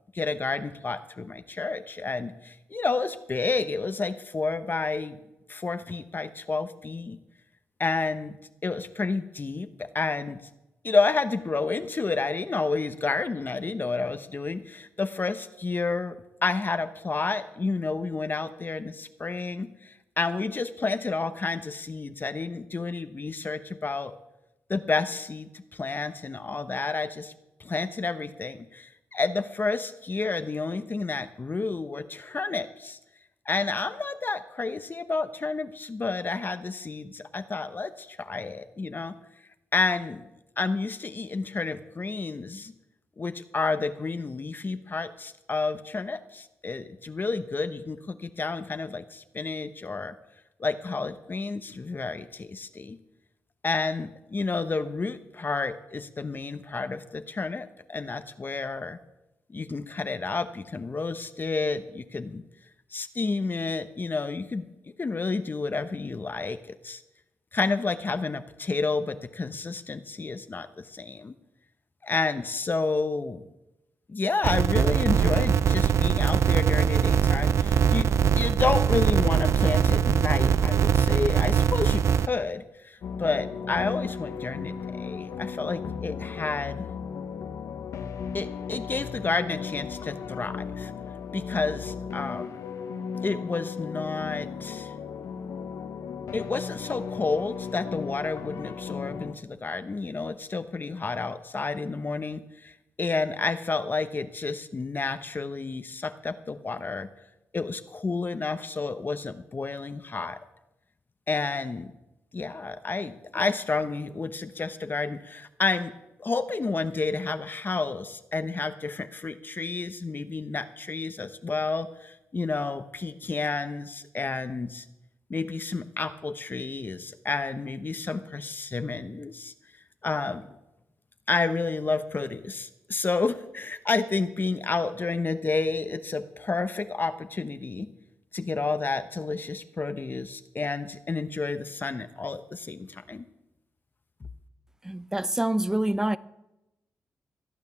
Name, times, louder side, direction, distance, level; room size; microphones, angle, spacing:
voice 1, 0.1-5.2 5.5-7.2 7.8-8.4 8.6-10.4 10.8-24.2 24.7-27.3 27.6-33.0 33.5-39.1 39.7-40.2 40.6-42.7 43.2-50.1 50.6-53.0 53.6-59.0 59.5-62.4 62.9-64.7 65.0-67.0 67.5-71.3 72.0-73.4 74.1-78.1 78.4-86.9 88.3-90.9 91.3-92.6 93.2-94.9 96.3-107.1 107.5-110.4 111.3-111.9 112.3-115.9 116.2-124.8 125.3-129.5 130.0-130.5 131.3-137.9 138.3-143.2, left 4 dB, 40° left, 0.9 m, -30 dB
sound 1, 74.4-82.3, right 7 dB, 65° right, 0.4 m, -22 dB
sound 2, 83.0-99.3, left 6 dB, 80° left, 0.9 m, -36 dB
voice 2, 144.8-146.2, right 1 dB, 10° right, 0.6 m, -26 dB
14.5 x 8.9 x 7.1 m
cardioid pair, 60°, 5 cm